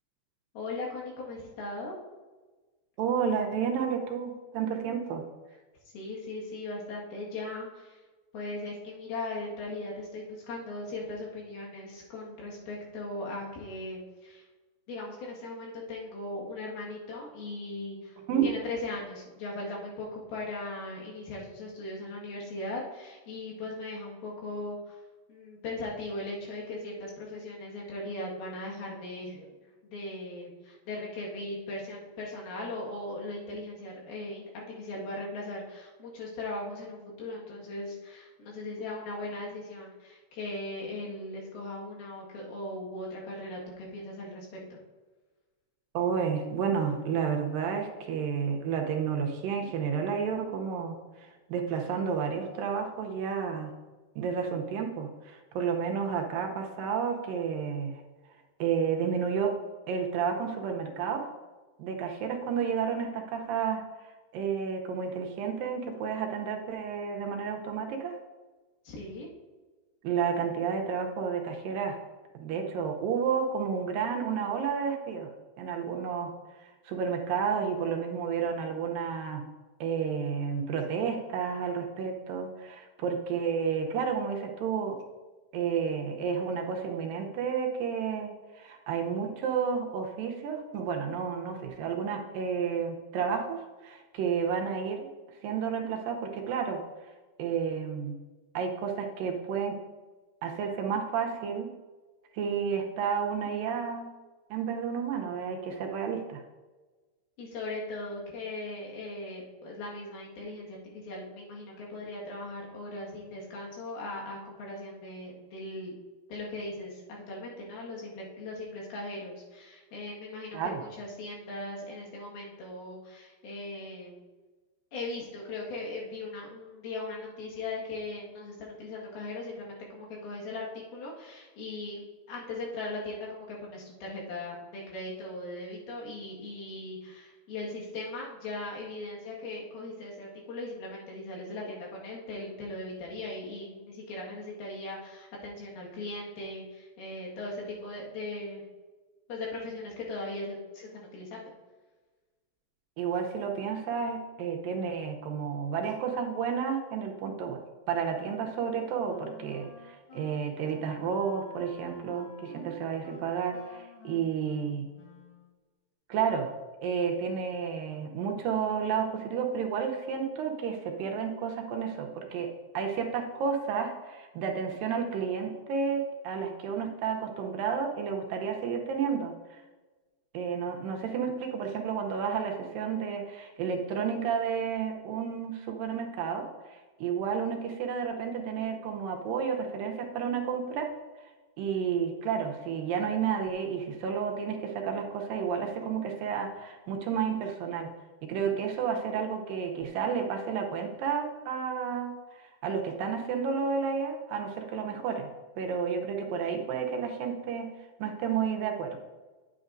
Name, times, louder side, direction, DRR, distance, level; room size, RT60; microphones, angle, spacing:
voice 1, 0.6-2.0 5.9-8.0 8.3-14.5 14.9-25.0 25.3-29.5 29.8-44.8 68.9-69.3 107.4-116.0 116.3-124.2 124.9-148.7 149.3-151.5, left 2 dB, 90° left, -3 dB, 3.6 m, -39 dB
voice 2, 3.0-5.2 18.3-18.5 45.9-53.7 54.2-58.0 58.6-59.5 59.9-61.3 61.8-68.2 70.0-72.0 72.3-75.3 75.6-76.3 76.6-79.4 79.8-85.0 85.5-95.0 95.4-96.8 97.4-98.1 98.5-99.8 100.4-101.7 102.3-104.1 104.5-106.4 120.5-120.8 153.0-157.6 157.9-164.9 166.1-166.5 166.8-172.5 172.7-179.6 180.3-190.9 191.6-197.9 198.3-205.3 205.6-207.7 208.0-209.0, right 6 dB, 75° right, 3 dB, 2.4 m, -31 dB
Wind instrument woodwind instrument, 158.1-165.6, left 1 dB, 60° left, 1.4 m, -51 dB
9.8 x 8.1 x 2.6 m, 1.3 s
omnidirectional pair, 4.2 m